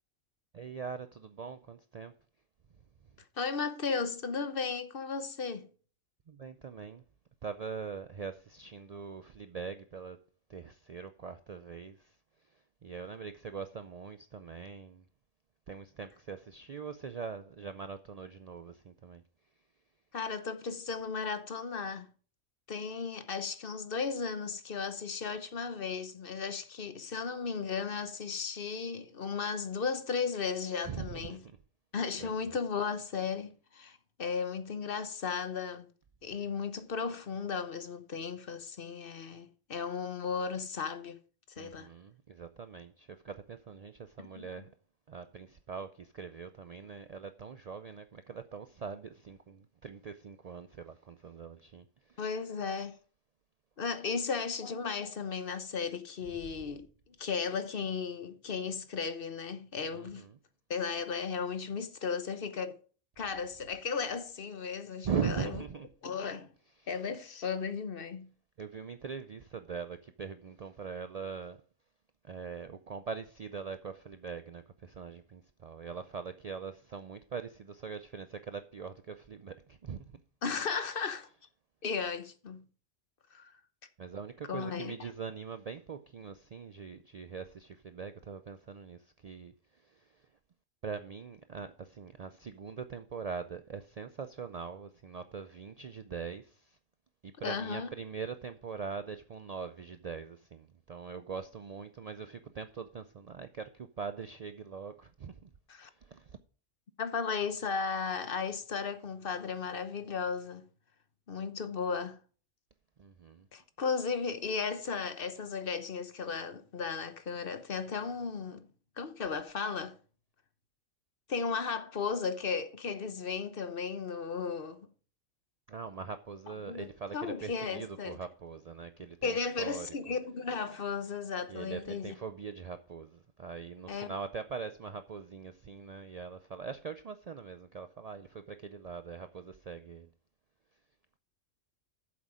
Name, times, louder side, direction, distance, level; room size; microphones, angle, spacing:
voice 1, 0.5-2.1 6.3-7.0 7.4-10.2 10.5-15.0 15.7-19.2 30.8-31.6 32.2-32.5 41.6-44.7 45.1-52.2 56.4-56.6 59.9-60.4 65.0-65.9 66.8-66.9 68.6-71.6 72.2-80.2 84.0-90.3 90.8-96.8 97.2-105.5 105.9-106.4 113.0-113.5 125.7-130.2 131.5-140.1, right 6 dB, 85° right, 0.3 m, -42 dB
voice 2, 3.4-5.7 20.1-22.1 22.7-31.4 31.9-35.9 36.2-41.2 41.6-41.9 52.2-53.0 53.8-56.9 57.2-60.2 60.7-62.8 63.2-65.1 66.0-66.5 66.9-68.3 80.4-81.3 81.8-82.6 83.3-83.5 84.5-84.9 97.4-97.9 105.7-105.9 107.0-110.7 111.3-112.2 113.5-118.7 119.0-120.0 121.3-124.8 126.7-128.2 129.2-132.1 133.9-134.1, left 5 dB, 50° left, 1.0 m, -35 dB
8.3 x 7.5 x 4.9 m
omnidirectional pair, 1.3 m